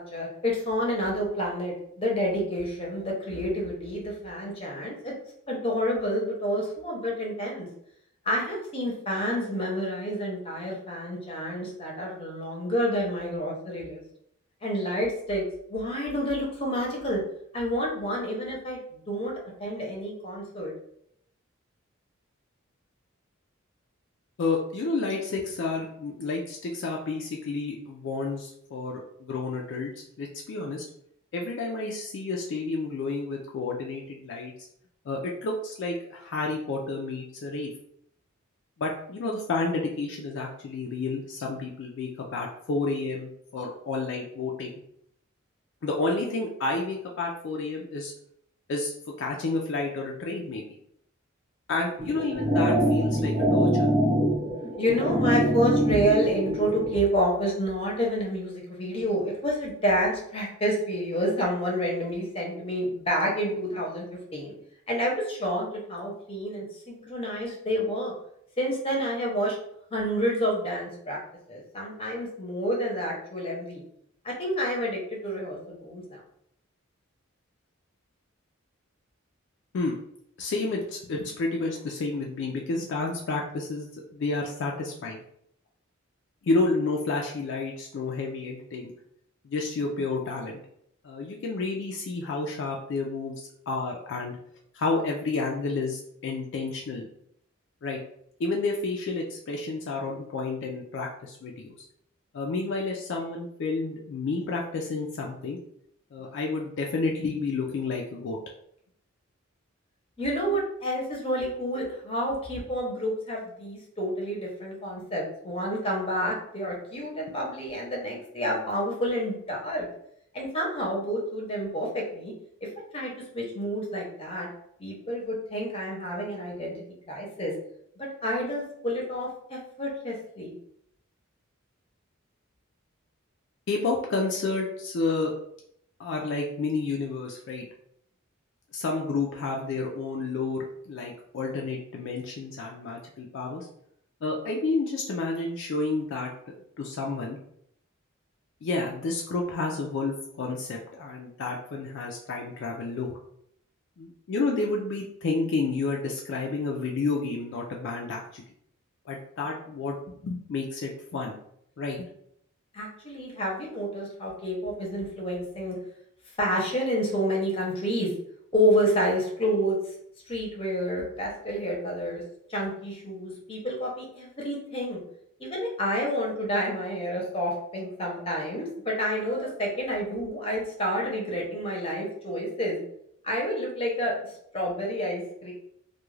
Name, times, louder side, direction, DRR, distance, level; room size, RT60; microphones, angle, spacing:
voice 1, 0.0-5.1 5.5-7.7 8.3-14.0 14.6-15.4 15.7-17.2 17.5-18.8 19.1-19.3 19.6-20.7 54.8-64.5 64.9-68.1 68.6-69.6 69.9-71.2 71.5-73.8 74.2-76.2 110.2-119.9 120.3-122.3 122.9-124.5 124.8-126.7 127.1-127.5 128.0-130.5 162.7-165.8 166.4-168.1 168.5-169.8 170.3-172.2 172.5-175.0 175.4-182.8 183.2-184.1 184.5-185.5, equal, 25° left, -1 dB, 0.6 m, -29 dB
voice 2, 24.4-30.8 31.3-34.5 35.1-37.7 38.8-44.7 45.8-48.1 48.7-48.9 49.2-50.6 51.7-53.9 79.7-80.0 80.4-85.2 86.4-88.9 89.4-90.6 91.0-93.3 93.7-94.4 94.7-97.1 97.8-98.0 98.4-101.8 102.3-105.6 106.1-108.4 133.7-135.3 136.0-137.6 138.7-143.7 144.2-146.3 146.8-147.4 148.6-153.2 154.0-158.4 159.1-160.0 160.2-161.4 161.8-162.1, left 3 dB, 60° left, -1 dB, 0.3 m, -30 dB
sound 1, 52.0-57.0, equal, 10° right, 0.7 m, -24 dB
2.3 x 2.2 x 3.1 m, 0.71 s
head